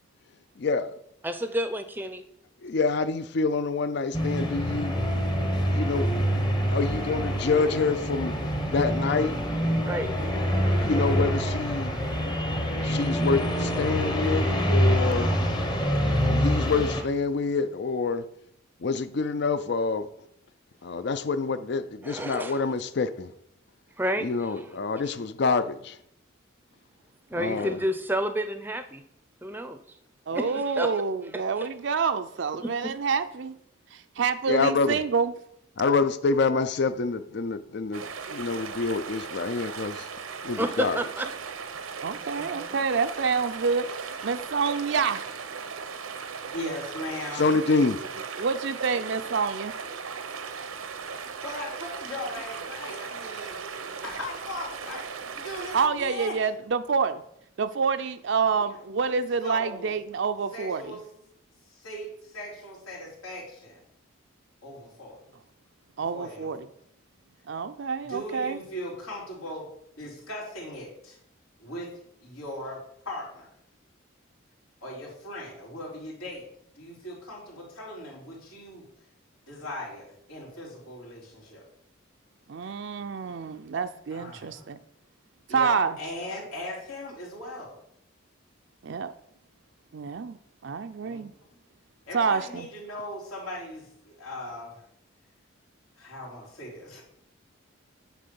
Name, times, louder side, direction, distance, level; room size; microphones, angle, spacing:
voice 1, 1.2-2.2 9.9-10.1 15.0-15.5 22.0-22.6 24.0-24.7 27.3-29.0 29.4-29.8 30.3-31.0 31.3-31.7 32.5-32.9 40.6-41.3 42.2-42.8, right 1 dB, 10° right, 0.5 m, -31 dB
voice 2, 2.6-4.9 5.7-6.1 6.7-8.3 8.7-9.3 10.8-11.9 12.8-15.3 16.2-18.2 18.8-20.1 20.8-23.3 24.2-26.0 27.4-27.8 34.5-35.0 35.8-40.1 40.4-41.0 47.4-48.0, left 4 dB, 55° left, 0.4 m, -26 dB
sound 1, 4.1-17.0, equal, 20° left, 0.9 m, -26 dB
voice 3, 30.3-33.5 33.9-35.3 42.0-45.2 48.4-49.7 55.7-57.2 57.6-61.0 66.0-66.6 67.5-68.6 82.5-84.8 85.5-86.0 88.8-89.1 89.9-91.3 92.1-92.7, right 5 dB, 60° right, 0.4 m, -27 dB
sound 2, 37.9-56.1, right 5 dB, 85° right, 0.8 m, -37 dB
voice 4, 46.5-47.5 51.1-56.5 58.6-58.8 59.4-59.9 60.5-61.0 61.7-63.8 64.6-65.2 66.1-66.6 68.1-69.7 70.0-71.2 71.6-71.9 72.2-73.5 74.8-76.5 76.8-78.8 79.5-81.6 82.6-82.7 84.1-84.7 85.5-87.8 91.0-91.6 92.1-94.8 96.0-97.0, left 1 dB, 90° left, 3.7 m, -39 dB
9.2 x 3.7 x 6.9 m
head